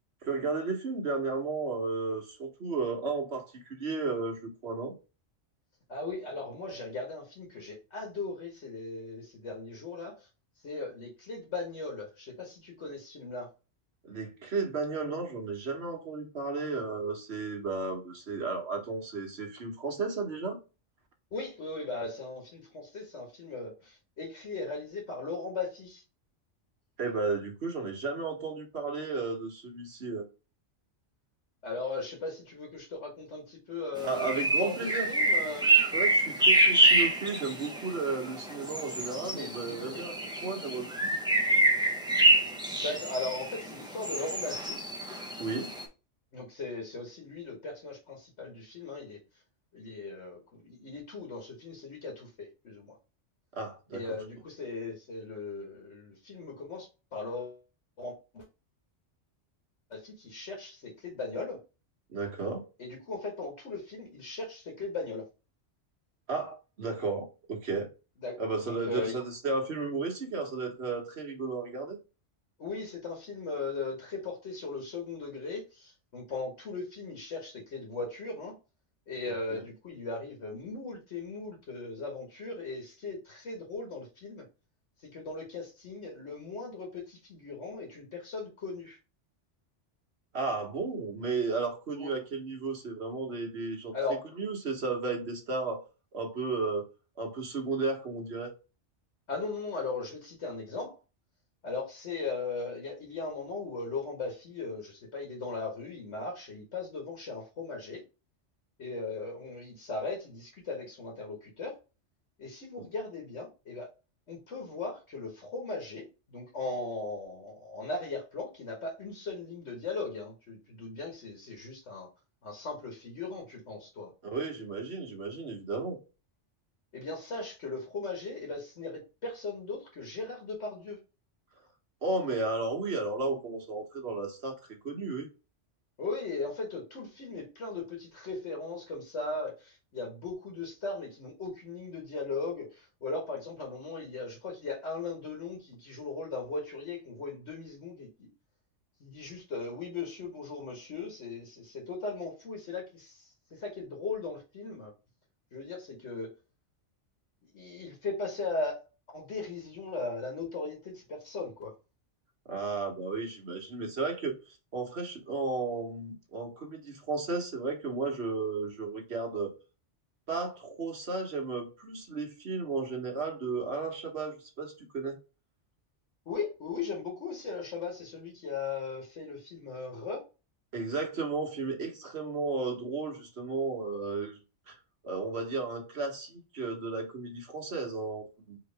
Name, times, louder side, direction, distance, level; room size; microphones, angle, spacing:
voice 1, 0.2-4.9 14.0-20.6 27.0-30.2 34.0-35.1 35.9-41.1 45.4-45.7 53.5-54.2 62.1-62.6 66.3-67.9 68.4-72.0 79.2-79.6 90.3-94.0 94.4-95.8 96.1-96.9 97.2-98.5 112.8-112.9 124.2-126.0 132.0-135.3 162.5-164.3 164.7-169.5 170.3-175.2 180.7-184.4 184.7-184.8 185.0-188.6, right 3 dB, 60° right, 1.5 m, -34 dB
voice 2, 5.9-10.1 10.6-13.5 21.3-26.0 31.6-35.7 39.2-40.1 42.8-44.8 46.3-49.2 49.7-53.0 53.9-57.6 58.0-58.4 59.9-61.6 62.8-65.2 68.2-68.4 68.6-69.2 72.6-78.6 79.1-84.4 85.0-89.0 92.0-92.1 93.9-94.3 99.3-101.0 101.6-108.0 108.8-111.7 112.4-113.9 114.3-122.1 122.4-124.1 126.9-131.0 136.0-148.3 149.0-154.9 155.5-156.3 157.5-158.8 159.1-161.7 176.3-180.2, left 3 dB, 80° left, 1.6 m, -38 dB
sound 1, 34.2-45.8, right 1 dB, 5° right, 0.8 m, -26 dB
4.6 x 3.0 x 3.4 m
omnidirectional pair, 1.2 m